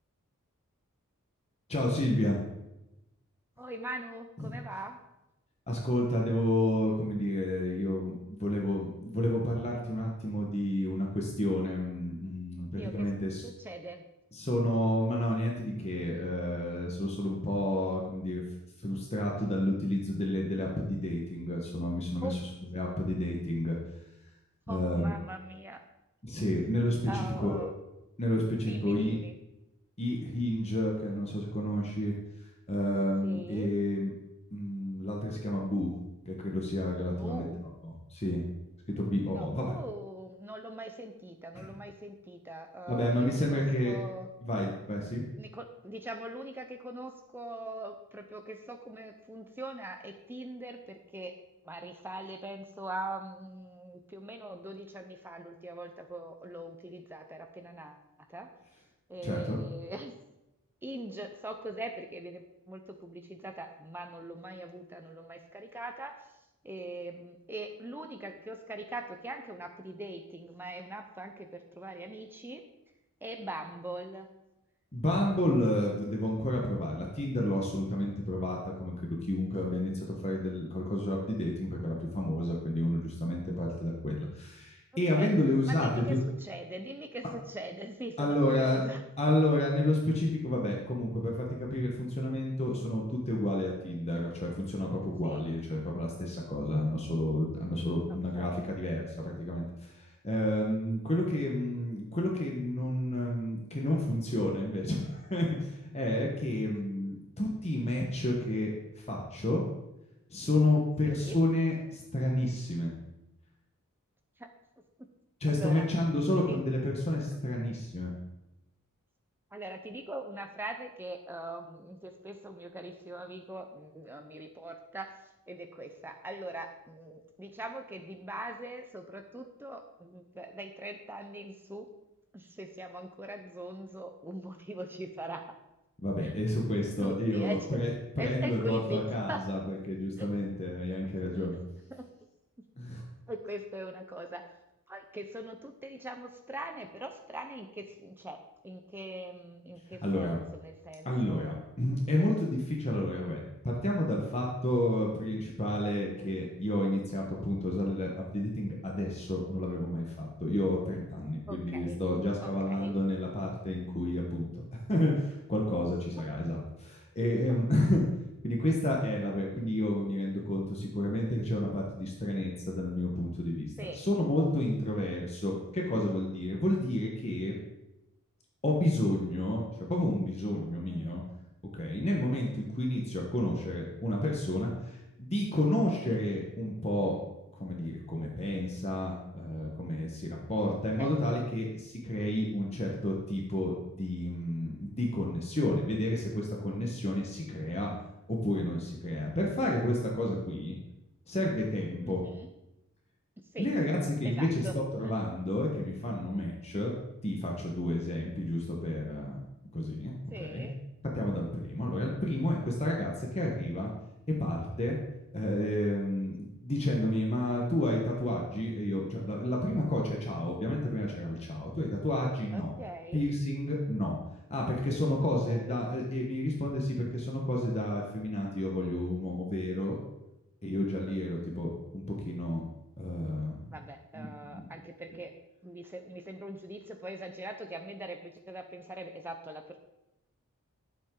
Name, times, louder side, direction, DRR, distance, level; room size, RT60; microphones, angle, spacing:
voice 1, 1.7-2.4 4.4-4.5 5.7-13.5 14.3-18.4 18.8-22.4 22.7-23.8 24.7-25.1 26.2-27.7 28.2-29.1 30.0-32.1 32.7-34.1 34.5-35.9 36.2-37.5 37.8-38.4 38.9-39.7 41.5-41.7 42.9-44.0 44.4-45.2 59.2-59.6 74.9-86.2 88.2-88.9 89.2-109.6 110.3-112.9 115.4-118.1 136.0-141.6 142.8-143.0 150.0-150.4 151.0-153.4 153.6-168.0 168.4-177.6 178.6-181.2 181.7-187.1 187.6-193.7 194.0-197.9 198.3-200.8 201.3-202.2 203.6-206.9 207.2-209.4 209.7-210.2 210.5-210.7 211.0-213.9 214.4-215.0 215.3-222.7 223.1-224.2 224.5-229.9 230.6-232.6 233.0-233.7 234.1-234.6, left 1 dB, 30° left, -1 dB, 1.3 m, -31 dB
voice 2, 3.6-5.0 12.8-13.1 13.4-14.0 22.2-22.3 24.7-25.8 27.1-27.7 28.6-29.3 33.2-33.7 37.1-37.6 39.3-44.3 45.4-51.4 51.6-58.5 59.1-60.2 60.8-66.3 66.6-72.6 73.2-74.3 85.1-85.4 85.7-89.0 95.2-95.4 98.1-98.7 111.0-111.4 114.4-114.5 115.5-115.8 116.5-116.6 119.5-125.1 125.5-131.9 132.3-135.6 136.2-136.3 136.7-137.6 138.2-139.0 139.3-139.4 140.2-140.3 141.4-141.5 141.9-142.2 143.3-144.5 144.9-151.5 161.5-162.0 162.4-163.0 167.5-167.6 173.8-174.1 180.9-181.2 191.0-191.4 202.0-202.5 203.5-203.7 204.2-204.8 205.0-205.1 210.3-210.8 222.5-223.2 225.5-225.8 233.7-235.3 235.6-239.8, right 1 dB, 10° right, 5 dB, 0.7 m, -42 dB
12.0 x 7.5 x 3.8 m, 0.93 s
head